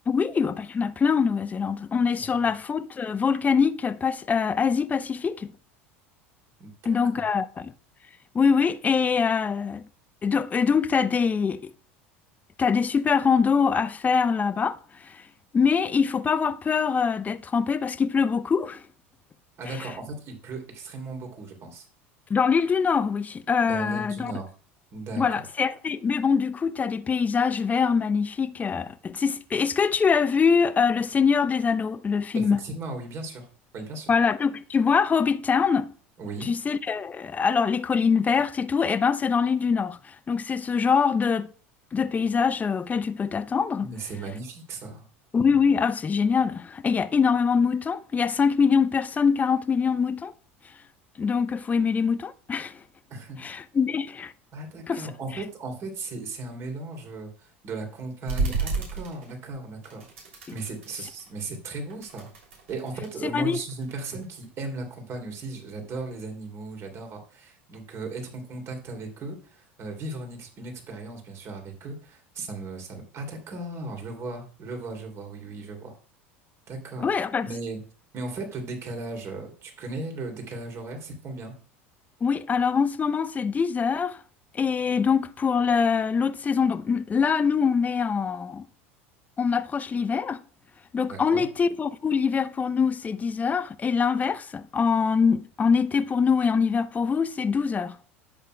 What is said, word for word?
Oui, oh bah, il y en a plein en Nouvelle-Zélande. On est sur la faute euh, volcanique Pas- euh, Asie-Pacifique. Donc, euh, D'accord. oui, oui. Et, euh, do- et donc, tu as des, t'as des super randos à faire là-bas. Mais il faut pas avoir peur euh, d'être trempé parce qu'il pleut beaucoup. Ah d'accord, en fait, il pleut extrêmement beaucoup, je pense. Dans l'île du Nord, oui. Dans l'île Euh, du dans- Nord. voilà, D'accord. c'est assez. Mais bon, du coup, tu as des paysages verts magnifiques. euh. C'est- Est-ce que tu as vu euh, Le Seigneur des Anneaux, le film? Effectivement, oui, bien sûr. Oui, bien sûr. Voilà, donc tu vois, Hobbit Town, tu Oui. sais, le- alors les collines vertes et tout, eh ben, c'est dans l'île du Nord. Donc c'est ce genre de, de paysage euh, auquel tu peux t'attendre. Mais c'est magnifique, ça. Oui, oui, ah, c'est génial. Et il y a énormément de moutons. Il y a cinq millions de personnes, quarante millions de moutons. Donc il faut aimer les moutons. Mais Ah comme ça. d'accord. En fait, en fait, c'est, c'est un mélange euh, de la campagne. Ah d'accord, d'accord, d'accord. Mais c'est, c'est- mais c'est très beau ça. Et en fait, C'est euh, moi je magnifique. suis une personne qui aime la campagne aussi. J'adore les animaux, j'adore euh, donc euh, être en contact avec eux, euh, vivre une, ex- une expérience bien sûr avec eux. Ça me, ça me... Ah d'accord, je le vois, je le vois, je vois, oui, oui, je vois. Oui, D'accord. enfin, c- Mais, mais en fait, le décalage, euh, tu connais le décalage horaire, c'est combien? oui, alors en ce moment c'est dix heures. Et donc pour le- l'autre saison, donc là nous on est en, on approche l'hiver. Donc en D'accord. été pour vous, l'hiver pour nous, c'est dix heures. Et l'inverse, en, en été pour nous et en hiver pour vous, c'est douze heures.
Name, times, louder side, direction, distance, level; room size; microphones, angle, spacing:
voice 1, 0.1-5.5 6.9-7.7 8.3-9.8 10.2-11.6 12.6-14.8 15.0-15.2 15.5-18.8 19.7-19.8 22.3-24.3 25.2-32.6 34.1-35.9 36.4-41.5 41.9-43.9 45.3-50.3 51.2-52.8 53.4-54.3 54.9-55.1 63.2-63.6 77.0-77.5 82.2-84.2 84.5-88.7 89.4-90.4 90.9-98.0, left 6 dB, 20° left, 0.5 m, -24 dB
voice 2, 6.6-7.3 19.6-21.9 23.6-24.5 24.9-25.4 32.3-33.4 33.7-34.1 36.2-36.5 43.8-45.0 53.1-53.6 54.5-60.1 60.5-62.3 62.7-76.0 76.7-77.1 77.4-77.8 78.1-81.5 91.1-91.4, right 3 dB, 40° right, 2.8 m, -36 dB
sound 1, 58.2-59.6 59.8-61.5 61.8-63.1 63.7-64.8, right 4 dB, 75° right, 3.0 m, -32 dB
10.5 x 7.5 x 2.3 m
hypercardioid pair, 75°, 7 cm